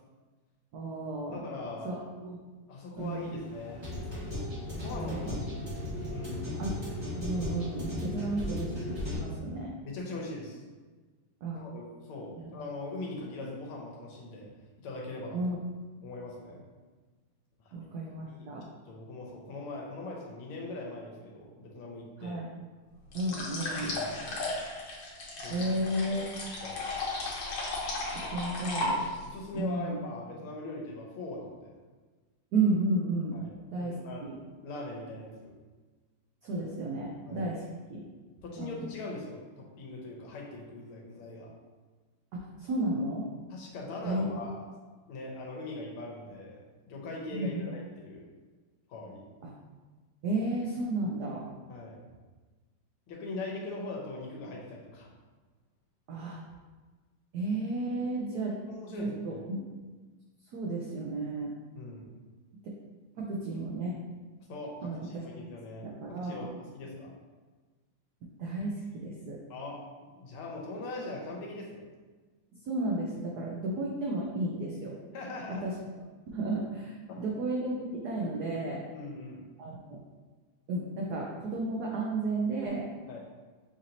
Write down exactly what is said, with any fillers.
だかああ、ら、そう。あそこはいいですね。あの、あ、もう、ベトナムいいとこ聞きますよね。めちゃくちゃ美味しいです。多あ、分、そう。あの、海に限らずご飯も楽しんでいただければなとうん、思いますね。あ、わかりましいいな。ちょった。と僕もそう、この前、この前ですね、にねんぐらい前ですけど、ベトナム行って、はい。うん、うん。えー、行ってみたい。おすすめはやっうん。ぱベトナム料理といえばフォーなので、うんうんうん。はい。大好ラ、き。ラーメンみたいなやつ。そうですよね。はい。大好き。土地によってうん。違うんですよ。トッピングというか入ってる具材、具材が。あ、そうなの？確かダナンえー、はね、あの海がいっぱいあるので、魚介系がいっぱい入っうんうん。てる代わり。あ、えー、そうなんだ。はい。逆に内陸の方だと肉が入ってたりとか。あ、えー、じゃあ、面白いちょっと、んですよね。んそうですよね。うん。で、パクチーもね、そう、パあの、クチーもいいですよ私大好きだね。パクチーお、から、お好きですか？大好きです。あ、じゃあもう東南アジア完璧ですね。そうなんです。だから、どこ行ってもいいんですよ。私は。どこへでも行きたいので、うんうん。あの、うん、なんか子供が安全で、はい。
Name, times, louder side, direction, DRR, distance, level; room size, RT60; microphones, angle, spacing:
voice 1, 0.7-1.4 1.8-2.4 3.0-3.3 5.0-5.4 6.6-6.7 7.1-8.9 9.1-9.7 11.4-11.6 12.4-12.5 15.3-15.6 17.7-18.7 22.2-22.5 23.1-23.9 25.5-26.3 28.3-29.0 29.5-30.0 32.5-33.3 33.7-34.4 36.4-37.6 37.9-38.0 38.6-38.9 42.6-43.3 44.0-44.5 47.3-47.6 49.4-49.5 50.2-51.5 56.1-56.4 57.3-58.5 59.0-59.6 60.5-61.5 63.2-64.0 64.8-65.2 65.8-66.5 68.4-68.7 69.0-69.4 72.5-75.0 75.6-75.7 76.3-78.8 79.6-79.7 80.7-82.9, right 2 dB, 85° right, -2 dB, 0.8 m, -33 dB
voice 2, 1.3-1.9 2.7-3.8 4.8-5.8 6.1-6.5 9.9-10.6 11.5-14.5 14.8-15.4 16.0-16.6 17.6-17.7 18.3-18.6 18.9-22.4 23.2-24.6 25.4-25.7 26.1-26.2 26.6-26.8 28.2-28.3 29.2-31.8 33.3-34.2 34.6-35.5 37.3-37.5 38.4-41.5 43.5-44.6 45.1-46.6 46.9-48.3 48.9-49.2 51.7-52.0 53.1-55.1 58.6-59.4 61.8-62.0 64.5-67.1 69.5-71.8 75.1-75.7 77.1-77.2 78.9-79.5 83.1-83.2, left 2 dB, 80° left, -1 dB, 1.6 m, -41 dB
sound 1, 3.0-9.1, left 1 dB, 20° right, 0.7 m, -36 dB
sound 2, 23.1-29.3, left 2 dB, 65° left, 1.5 m, -35 dB
5.9 x 2.8 x 2.6 m, 1.4 s
omnidirectional pair, 2.3 m